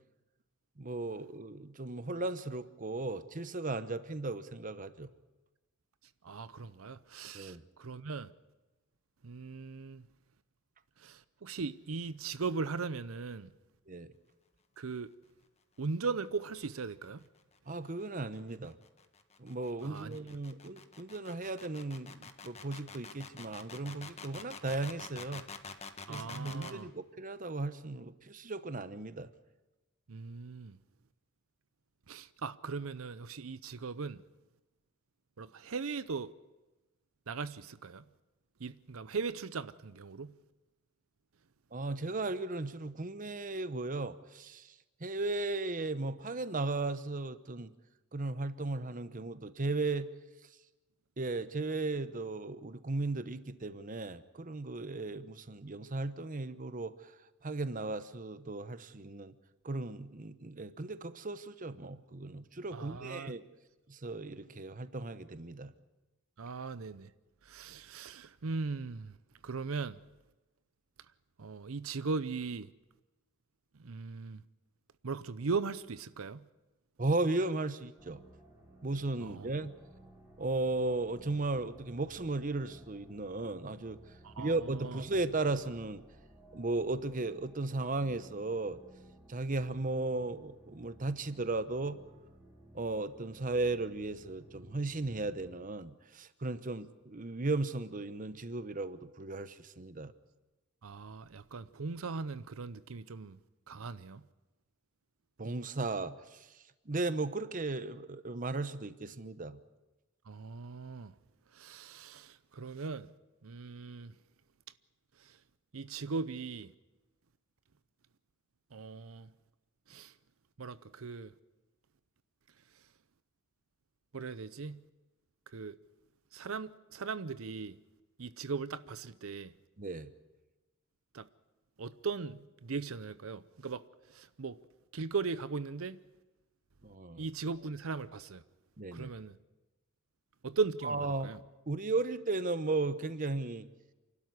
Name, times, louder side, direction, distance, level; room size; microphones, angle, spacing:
voice 1, 0.8-5.1 7.3-7.6 13.9-14.1 17.7-18.7 19.4-25.4 26.1-29.3 41.7-44.6 45.0-47.7 48.1-50.1 51.2-56.9 57.4-59.3 59.6-63.4 63.9-65.7 77.0-78.2 78.8-79.7 80.4-84.0 84.4-86.0 86.5-88.8 89.3-92.0 92.7-100.1 105.4-106.1 106.9-109.6 129.8-130.1 136.8-137.3 138.8-139.1 140.8-141.3 141.7-143.7, right 2 dB, 40° right, 0.9 m, -36 dB
voice 2, 6.2-8.3 9.2-10.0 11.0-13.5 14.8-15.1 15.8-17.2 19.8-20.2 26.1-26.9 30.1-30.8 32.1-34.2 35.4-36.3 37.3-38.0 38.6-40.3 62.7-63.4 66.4-67.1 67.5-69.1 69.4-70.0 71.4-72.7 73.8-74.4 75.0-76.4 79.2-79.5 84.2-85.0 100.8-103.4 103.7-104.2 110.3-111.1 111.6-113.1 113.4-114.1 115.7-116.7 118.7-119.3 119.9-120.1 120.6-121.3 124.1-124.8 125.5-125.7 126.3-127.7 128.2-129.5 131.1-131.2 131.8-133.8 134.1-134.6 134.9-136.0 137.2-138.4 138.9-139.3 140.4-141.4, right 4 dB, 85° right, 0.7 m, -38 dB
sound 1, 17.5-26.8, left 5 dB, 30° left, 1.4 m, -47 dB
sound 2, 78.0-95.5, right 1 dB, 10° right, 3.9 m, -57 dB
28.0 x 12.5 x 9.6 m
head